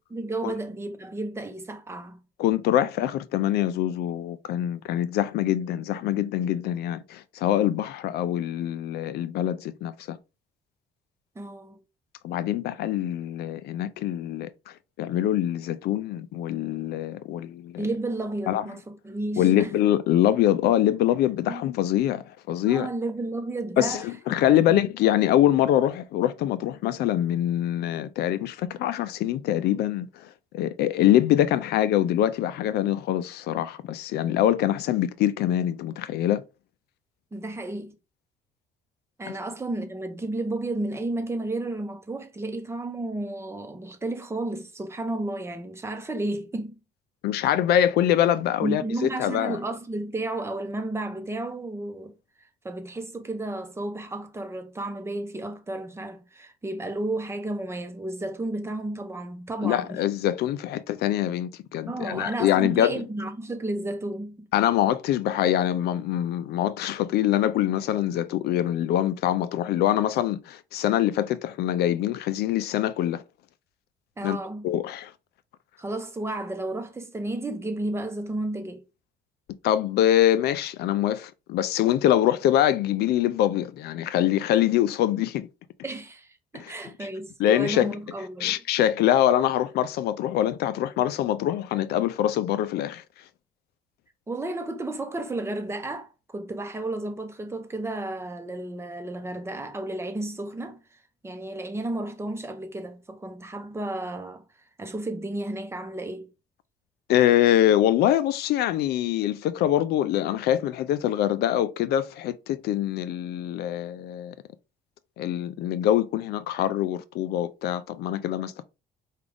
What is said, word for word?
الجو كنت بدأ بيبقى بيبدأ يسقّع. كنت رايح في آخر تمانية يا زوزو، وكان كانت زحمة جدًا، زحمة جدًا، جدًا يعني، سواء البحر أو ال البلد ذات نفسها. آه. وبعدين بقى ال هناك ال بيعملوا الزيتون وال وال اللِّب الأبيض ما بلح تفكّرنيش. واللِّب ال الأبيض آه، اللِّب الأبيض بتاعهم آه. فظيع، آه، فظيع. اللِّب الأبيض بس بارح. خلّي بالِك يعني أول مرّة أروح رُحت مطروح مثلًا من تقريبًا مش فاكر عشر سنين تقريبًا، آآ اللِّب ده كان حاجة ودلوقتي بقى حاجة تانية خالص الصراحة، بس يعني الأول كان أحسن بكتير كمان، أنتِ متخيّلة؟ ده حقيقي. أنا أصلًا لمّا تجيب لِب أبيض من أي مكان غير مطروح تلاقي طعمه مختلف خالص، سبحان الله يعني مش عارفة ليه. مش عارف بقى هي كل بلد بقى وليها يمكن هم ميزتها عشان بقى. الأصل بتاعه أو المنبع بتاعه، فبتحسّه كده صابح أكتر، الطعم باين فيه أكتر، مش عارفة، بيبقى له حاجة مميزة، والزيتون بتاعهم طبعًا، طبعًا. لأ، الزيتون في حتّة تانية يا بنتي بجد، آه، أنا أنا يعني أصلًا بجد كائن عاشق للزيتون. أنا ما عُدتش بح يعني ما م ما عُدتش باطيق إن أنا آكل مثلًا زيتو غير اللي هو بتاع مطروح، اللي هو أنا مثلًا السنة اللي فاتت إحنا جايبين خزين للسنة كلّها من آه. مطروح. خلاص وعد لو رُحت السنة دي تجيب لي بقى الزيتون وأنت جاي. طب ماشي أنا موافق، بس وأنتِ لو رُحتِ بقى تجيبي لي لِب أبيض، يعني خلّي خلّي دي قصاد دي. ماشي، لإن وأنا شك موافقة برضه. ش شكلها ولا أنا هاروح مرسى مطروح ولا أنتِ هتروحي مرسى مطروح وهنتقابل في راس البر في الآخر. والله أنا كنت بافكّر في الغردقة، كنت باحاول أضبّط خطط كده لل للغردقة أو للعين السخنة، يعني لإني أنا ما رُحتهمش قبل كده، فكنت حابة أشوف الدنيا هناك عاملة إيه. آآ والله بُصّي، يعني الفكرة برضه ل أنا خايف من حتّة الغردقة وكده في حتّة إن ال ال إن الجو يكون هناك حَر ورطوبة وبتاع، طب ما أنا كده ما است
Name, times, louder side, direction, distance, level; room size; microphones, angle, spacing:
voice 1, 0.1-2.2 11.4-11.8 17.8-19.7 21.5-21.6 22.6-24.0 24.7-24.8 37.3-37.9 39.2-46.7 48.6-52.1 52.6-60.0 61.9-64.5 74.2-74.7 75.8-78.8 85.8-88.6 94.3-100.8 101.2-104.4 104.8-106.3, right 2 dB, 15° right, 0.8 m, -32 dB
voice 2, 2.4-10.2 12.2-14.5 15.0-17.8 18.5-18.6 19.4-22.9 23.8-36.4 39.3-39.4 47.2-49.6 59.6-63.0 64.5-73.2 74.2-74.4 74.6-75.1 79.6-85.5 86.5-86.7 87.4-88.0 88.4-93.0 107.1-114.3 115.2-118.6, left 12 dB, 70° left, 0.4 m, -24 dB
4.9 x 2.4 x 3.4 m
cardioid pair, 110°, 17 cm